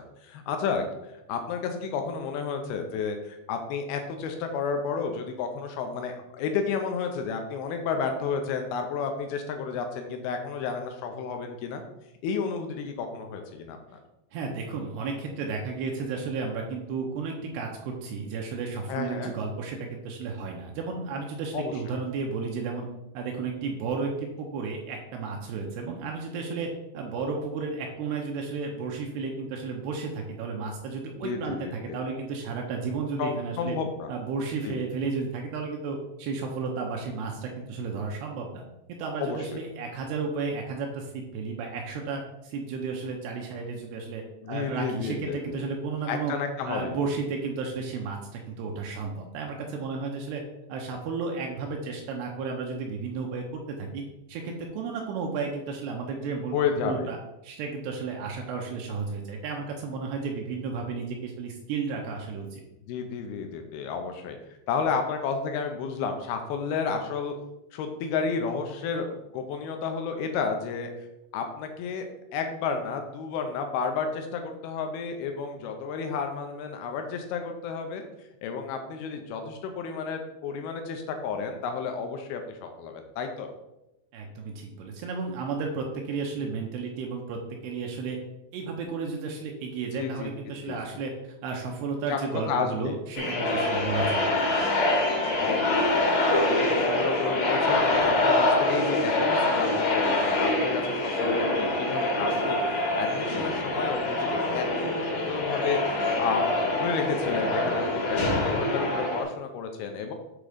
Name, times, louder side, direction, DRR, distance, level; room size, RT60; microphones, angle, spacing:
voice 1, 0.0-11.8 12.2-14.0 18.9-19.3 21.5-21.7 31.2-32.0 33.2-34.1 34.6-34.8 39.2-39.6 44.4-45.6 46.1-47.0 56.5-57.1 62.9-64.4 64.7-67.3 67.7-70.9 71.3-78.1 78.4-83.5 89.9-90.3 90.7-91.0 92.1-93.0 95.4-95.9 96.3-101.3 101.6-102.6 103.0-106.4 106.8-110.1, left 5 dB, 80° left, 5 dB, 2.3 m, -31 dB
voice 2, 14.3-22.9 23.1-33.8 34.1-38.6 38.9-46.3 46.7-50.4 50.7-54.0 54.3-56.5 56.8-57.2 57.4-62.6 84.1-88.2 88.5-91.1 91.4-94.7, right 4 dB, 75° right, 1 dB, 2.5 m, -33 dB
sound 1, 93.2-109.2, left 2 dB, 60° left, 1.8 m, -25 dB
8.0 x 3.6 x 5.0 m, 0.92 s
omnidirectional pair, 5.1 m